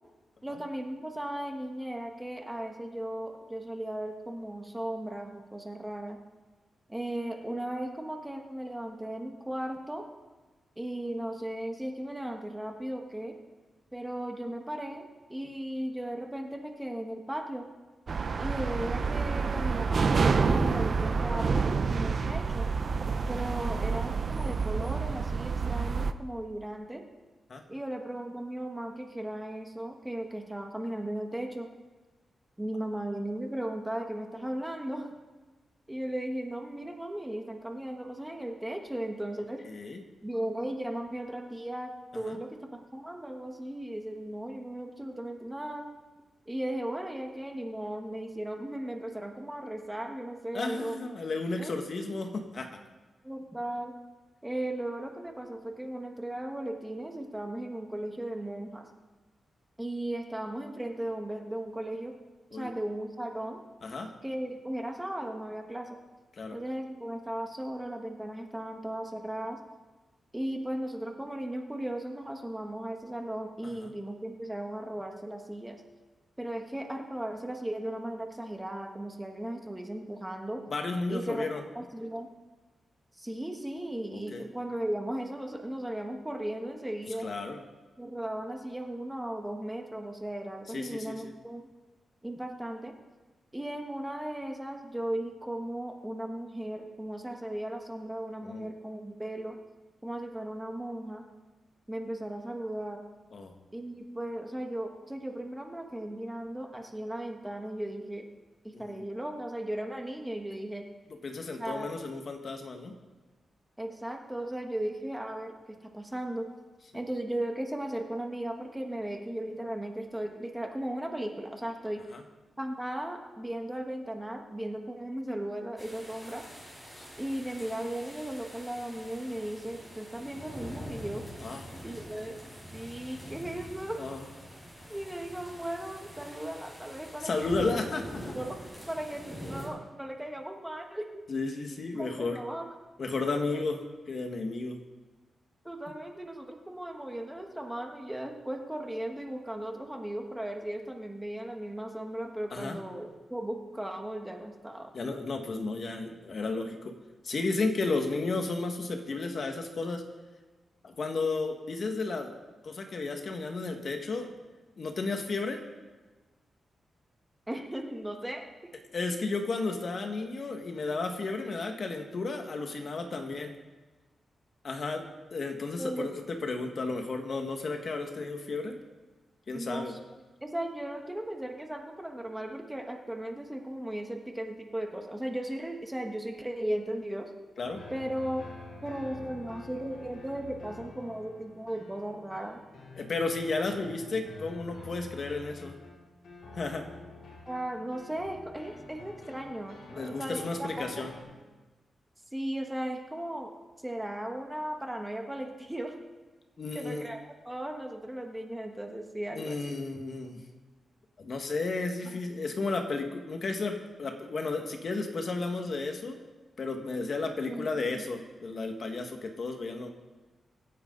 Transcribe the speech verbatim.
Lo que a mí me pasaba de niña era que a veces yo, yo solía ver como sombras o cosas raras. Eh, una vez como que me levanté de mi cuarto y no sé si es que me levanté rápido o qué, pero yo me paré y yo de repente me quedé en el patio y veía que caminaban como raditos raros en el techo, pero eran como de colores así extraños, como vibrantes. Y ¿Ah? yo le pregunto a mi mamá que qué era eso, que, que estaba caminando en el techo. Mi mamá viene y me pregunta de qué me estás hablando. Y yo le dije, no, mira mami, están caminando cosas en el techo. Entonces ¿Y? viene y llama a mi otra tía, todo es lo que Ajá. está pasando, algo así. Y dice, no, yo no veo absolutamente nada. Y yo dije, bueno, ya que ni modo, me hicieron, me, me empezaron como a rezar, yo no sé, algo. Ah, un exorcismo. Total. Eh, luego lo que me pasó fue que en una entrega de boletines estábamos en un colegio de monjas y estábamos enfrente de un, ve- de un colegio, o sea, de Uy. un salón Ajá. que pues, era sábado, no había clase. Claro. Entonces, como estaba solo, las ventanas estaban todas cerradas y pues nosotros como niños curiosos nos asomamos a ese salón y Ajá. vimos que empezaron a robarse las sillas. Pero es que a robarse las sillas de una manera exagerada, como si alguien las estuviese empujando Varios y niños se lo robaron vieron. las sillas. Sí, Ok. sí, y cuando veíamos eso nos, nos salíamos corriendo Pues enseguida. claro. Nos rodaban las sillas uno o dos metros, o sea, era algo Sí, sí, sí, genuinamente sí. impactante. Y en una de esas yo vi como una mujer, como o sea, se veía la sombra de una mujer con Oh. un velo, como si fuera una monja, me empezara a saludar. Oh. Y pues, o sea, yo, o sea, yo primero me la quedé mirando así en la ventana y yo dije, estaré yo loca, o sea, yo era una niña y yo dije, Lo piensas en todo menos en un fantasma, ¿no? exacto, o sea, yo dije, a ver, ¿qué está pasando? Entonces yo veo que se me acerca una amiga porque me ve que yo literalmente estoy, literal, como en una película, o sea, estoy Ajá. pasmada viendo al ventanal, viendo cómo me saluda esa, esa sombra, y me mira bien y me coloca al lado mío y me dice, ¿tú estás viendo lo mismo que yo? Ah, Y yo, Cristo. sí, ¿qué es eso? Ah. Y le digo, bueno, salúdala, tal vez para que Salúdala. no, para que no, no le caigamos mal, Sí, sí, sí, porque mejor. no. Mejor de amigo que de enemigo. Totalmente, y nosotros como de moviendo nuestra mano y ya después corriendo y buscando a otros amigos para ver si ellos también veían la misma sombra, pero Ajá. cuando lo buscábamos ya no Ya estaba. no, no, pues no, ya era lógico. Sí, dicen que los niños son más susceptibles a esas cosas. Cuando dices de la cosa que veías caminando en el techo, ¿no tenías fiebre? No sé. Es que yo cuando estaba niño y me daba fiebre, me daba calentura, alucinaba también. Ajá, entonces por eso te pregunto, a lo mejor, ¿no, no será que habrás tenido fiebre? ¿Quién No sabe? sé. O sea, yo no quiero pensar que es algo paranormal porque actualmente soy como muy escéptica a ese tipo de cosas. O sea, yo soy, re- o sea, yo soy creyente en Dios, Claro. pero, pero o sea, no soy creyente de que pasan como ese tipo de cosas raras. Eh, Pero si ya las viviste, ¿cómo no puedes creer en eso? Ah, no sé, es, es extraño. Les O sea, buscas una explicación. tampoco. Sí, o sea, es como, será una paranoia colectiva que nos creamos Mm, todos nosotros los niños, entonces sí, algo así. mm, no sé, es difícil. Es como la película. Nunca hice la, la- Bueno, si quieres, después hablamos de eso. Pero me decía la película de eso, de la del payaso, que todos veían lo.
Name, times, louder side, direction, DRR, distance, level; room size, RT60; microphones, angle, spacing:
voice 1, 0.4-6.2 6.9-10.0 10.8-13.3 13.9-17.7 18.4-22.7 23.3-27.0 27.7-31.7 32.6-35.1 35.9-39.6 40.2-45.8 46.5-51.0 51.6-51.7 53.2-54.0 54.4-58.8 59.8-62.1 62.5-63.6 64.2-66.0 66.5-69.6 70.3-75.8 76.4-80.6 81.1-81.4 81.7-82.3 83.2-87.3 88.0-91.7 92.2-92.9 93.5-99.6 100.0-101.2 101.9-103.0 103.7-108.3 108.6-110.8 111.6-111.9 113.8-116.5 116.9-122.0 122.6-126.4 127.2-131.2 131.8-132.4 132.7-134.0 134.9-137.8 138.3-141.2 141.9-142.7 143.4-143.7 145.6-154.9 167.5-168.4 175.8-176.1 179.5-180.0 180.4-187.3 187.9-188.4 188.8-192.6 197.4-201.0 202.3-203.5 203.8-206.0 206.7-209.8 217.5-218.0, right 1 dB, 10° right, 3 dB, 1.4 m, -36 dB
sound 1, 18.1-26.1, right 5 dB, 50° right, 0.7 m, -28 dB
voice 2, 39.6-40.0 42.1-42.4 50.5-52.7 62.5-62.7 63.8-64.1 66.4-66.6 73.6-73.7 80.7-81.6 84.1-84.4 87.2-87.6 90.7-91.3 98.4-98.7 103.3-103.5 108.7-109.0 111.1-112.9 122.1-122.2 127.0-127.1 131.4-131.7 134.0-134.2 137.2-138.3 141.3-142.4 143.0-144.8 152.5-152.8 154.9-157.0 157.2-160.0 160.8-162.3 162.6-164.3 164.8-165.6 168.9-173.5 174.6-175.0 175.3-178.7 179.5-180.0 187.6-187.8 192.9-195.8 196.5-196.8 199.9-201.1 206.6-207.0 209.3-210.4 211.2-216.1 216.6-219.9, left 3 dB, 50° left, 4 dB, 1.7 m, -33 dB
sound 2, 125.8-139.7, equal, 5° left, 4.6 m, -44 dB
sound 3, 187.6-201.2, left 3 dB, 70° left, 5.1 m, -48 dB
24.5 x 9.5 x 4.0 m, 1.2 s
wide cardioid pair, 125°, 0 cm